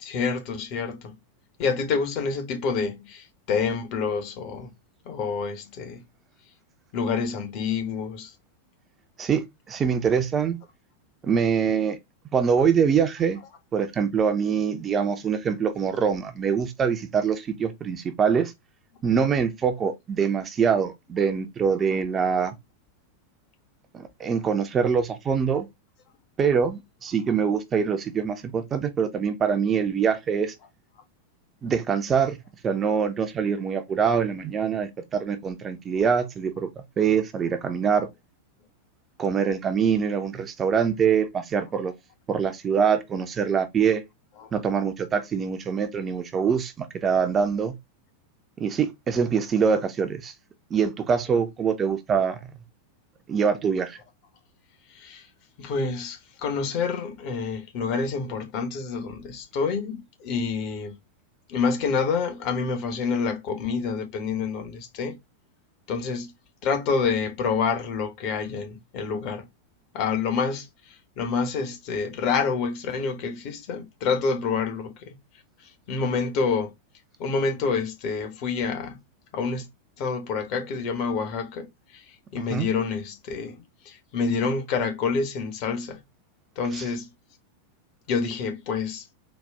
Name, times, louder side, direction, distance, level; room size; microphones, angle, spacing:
voice 1, 0.0-1.1 1.6-4.7 5.0-6.0 6.9-8.3 44.4-44.5 54.9-55.3 55.6-61.0 61.5-65.2 65.9-66.3 66.6-69.5 69.9-75.2 75.9-76.7 77.2-79.0 79.3-79.7 80.0-86.0 86.6-87.1 88.1-89.0, left 5 dB, 45° left, 1.0 m, -28 dB
voice 2, 9.2-10.6 11.2-12.0 12.3-13.4 13.7-18.5 19.0-22.5 23.9-25.7 26.4-30.5 31.6-32.4 32.6-36.7 37.0-38.1 39.2-41.9 42.3-44.0 44.5-47.8 48.6-50.3 50.7-52.5 53.3-54.0 82.5-82.7 86.7-86.8, right 6 dB, 25° right, 0.6 m, -24 dB
4.1 x 2.3 x 3.4 m
figure-of-eight pair, 90°, 0 cm